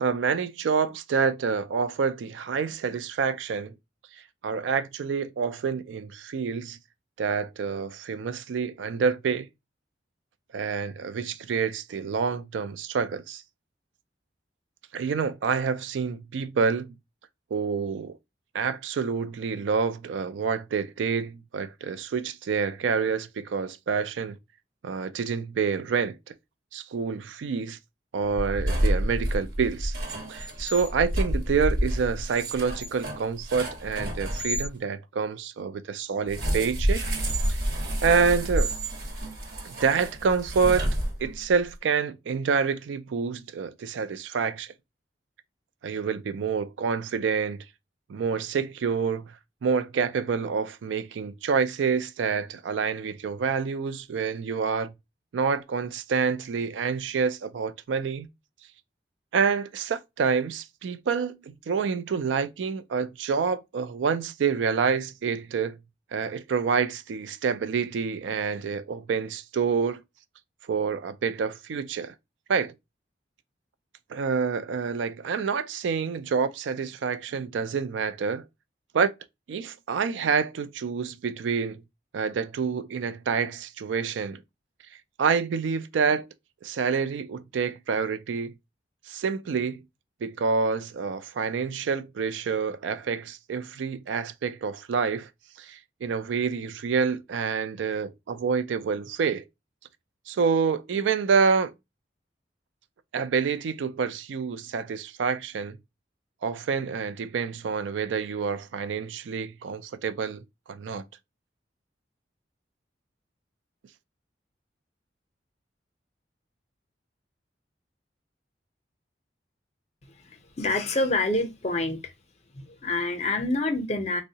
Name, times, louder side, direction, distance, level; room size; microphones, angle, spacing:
voice 1, 0.0-3.7 4.1-6.8 7.2-9.5 10.5-13.4 14.9-17.0 17.5-18.2 18.5-24.4 24.8-26.3 26.7-27.8 28.1-30.0 30.3-37.0 37.5-37.6 38.0-38.7 39.6-40.9 41.2-44.7 45.8-47.7 48.1-49.4 49.6-54.9 55.3-58.3 59.3-65.8 66.1-70.0 70.7-72.1 72.5-72.7 74.1-78.4 78.9-79.1 79.5-81.8 82.1-84.4 85.2-86.3 86.6-88.5 89.1-89.8 90.2-95.3 95.6-99.5 100.3-101.7 103.1-105.8 106.4-110.4 110.7-111.0, right 5 dB, 90° right, 0.4 m, -27 dB
sound 1, 28.3-34.7 36.3-41.5, equal, 55° right, 0.8 m, -29 dB
voice 2, 120.2-122.1 122.5-124.2, left 2 dB, 35° left, 0.5 m, -27 dB
3.5 x 2.0 x 2.7 m
head